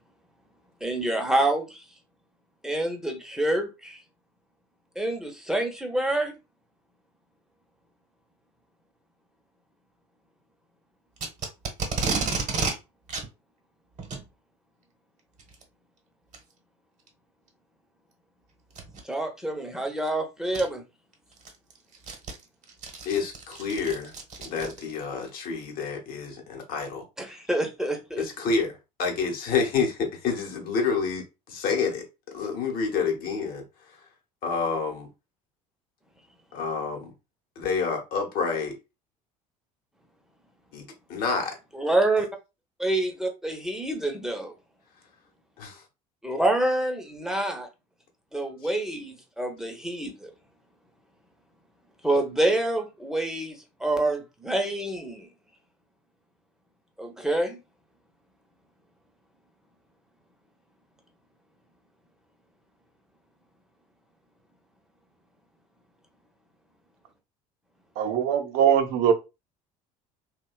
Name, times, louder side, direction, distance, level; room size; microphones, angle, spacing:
voice 1, 0.8-1.8 2.6-4.0 5.0-6.3 19.0-20.8 27.2-28.3 41.7-42.3 42.8-44.5 46.2-47.7 48.3-50.3 52.0-55.3 57.0-57.6, right 1 dB, 5° right, 0.7 m, -27 dB
Packing tape duct tape, 11.2-12.8 13.1-13.3 14.0-14.2 15.4-15.6 16.3-16.4 17.1-17.2 18.7-19.0 20.1-20.2 20.5-20.6 21.1-25.0, right 4 dB, 40° right, 1.0 m, -31 dB
voice 2, 23.0-24.1 24.4-27.0 28.2-32.0 32.3-33.6 34.4-35.1 36.5-37.1 37.6-38.7 40.7-40.8 41.1-41.6 45.6-45.8, left 5 dB, 55° left, 0.9 m, -28 dB
voice 3, 68.0-69.1, right 8 dB, 60° right, 0.6 m, -21 dB
2.7 x 2.2 x 2.3 m
hypercardioid pair, 65°, 18 cm